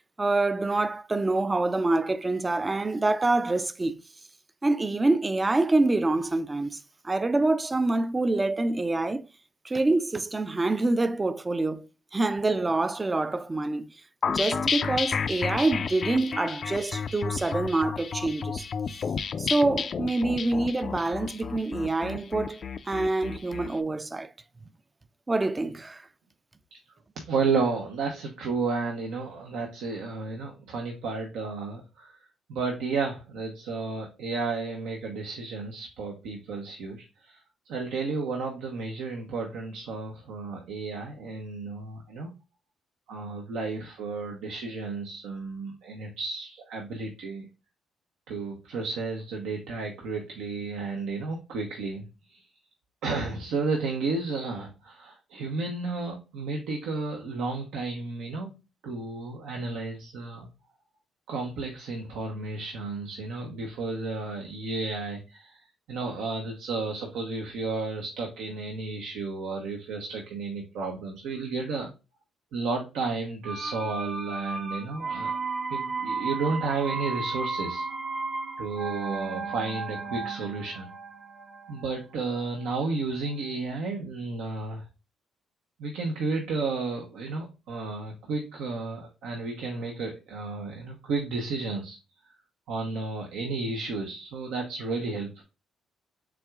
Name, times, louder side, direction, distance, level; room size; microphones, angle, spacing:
voice 1, 0.2-4.0 4.6-6.8 7.0-9.3 9.6-13.9 14.3-18.7 19.4-24.3 25.3-26.1, right 2 dB, 20° right, 0.4 m, -26 dB
sound 1, 14.2-23.7, left 6 dB, 50° left, 0.3 m, -31 dB
voice 2, 27.2-32.2 32.5-37.4 37.7-42.3 43.1-47.5 48.3-52.4 53.0-58.6 58.8-60.5 61.3-71.9 72.5-75.3 75.7-77.9 78.6-80.9 81.7-84.8 85.8-92.0 92.7-95.4, right 4 dB, 90° right, 0.9 m, -32 dB
sound 2, 73.4-83.2 83.4-83.5, right 4 dB, 50° right, 1.1 m, -34 dB
6.0 x 3.6 x 2.4 m
cardioid pair, 90°, 0 cm